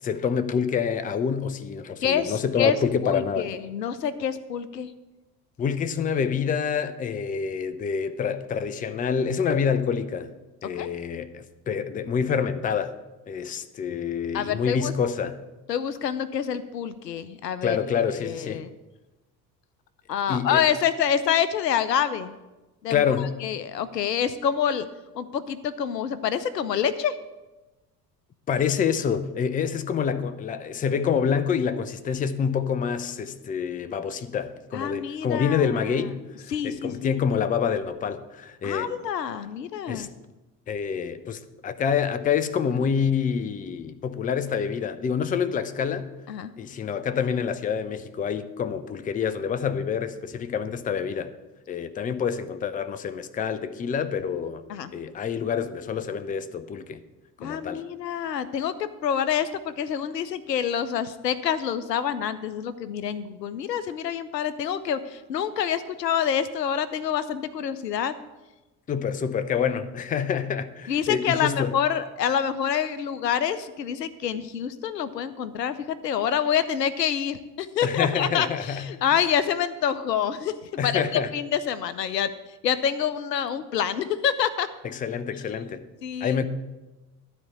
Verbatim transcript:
se tome pulque aún o si, o ¿Qué si no se es, qué toma es pulque para nada. pulque? No sé qué es pulque. Pulque es una bebida eh, de tra- tradicional, es una bebida alcohólica, ¿Ok? eh, pe- de- muy fermentada, este, A y ver, muy estoy, bus- viscosa. estoy buscando qué es el pulque. A ver. Claro, claro, sí, sí, eh, sí. ah, Y ah, es- eh, está, está hecho de agave. De claro, maguey. Ok, es como el- un poquito como, se parece como leche. parece eso. eh, ese es como la, co- la- se ve como blanco y la consistencia es un poco más, este, babosita, como Ah, de, como viene del mira. maguey, Sí, eh, sí, como- tiene sí. como la baba del nopal. Eh, Anda, mira. Es, eh, pues acá, acá es como muy popular esta bebida. Digo, no solo en Tlaxcala, Ajá. y sino acá también en la Ciudad de México hay como pulquerías donde vas a beber específicamente esta bebida. Eh, también puedes encontrar, no sé, mezcal, tequila, pero Ajá. eh, hay lugares donde solo se vende esto, pulque, Ah, como tal. mira, tengo que probar esto porque según dice que los aztecas lo usaban antes, es lo que miré en Google. Mira, se mira bien padre. Tengo que, nunca había escuchado de esto, ahora tengo bastante curiosidad. Súper, súper, qué bueno. Dice que Y, y a lo justo, mejor, a lo mejor hay lugares que dice que en Houston lo puedo encontrar. Fíjate, ahora voy a tener que ir. Ay, ya se me antojó para este fin de semana. Ya, ya tengo una, un plan. excelente, excelente. Ahí Sí. me,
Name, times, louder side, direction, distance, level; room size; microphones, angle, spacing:
voice 1, 0.0-3.5 5.6-10.3 10.6-12.9 13.3-15.4 17.6-18.6 20.3-20.6 22.9-23.3 28.5-39.0 39.9-40.1 40.7-46.1 46.6-51.3 51.7-54.6 54.9-57.0 57.4-57.8 68.9-71.7 77.8-78.9 80.8-81.3 84.8-85.9 86.2-86.4, left 7 dB, 15° left, 0.6 m, -27 dB
voice 2, 2.0-2.8 3.0-4.9 10.8-10.9 14.3-14.9 15.7-17.8 18.2-18.7 20.1-22.3 22.8-23.0 23.4-24.9 25.1-27.1 34.7-35.7 36.5-37.2 38.6-40.1 46.3-46.5 54.7-54.9 57.4-68.1 70.9-82.3 82.6-84.7 86.0-86.4, left 8 dB, 80° left, 0.7 m, -27 dB
12.5 x 4.4 x 8.4 m
figure-of-eight pair, 60°, 49 cm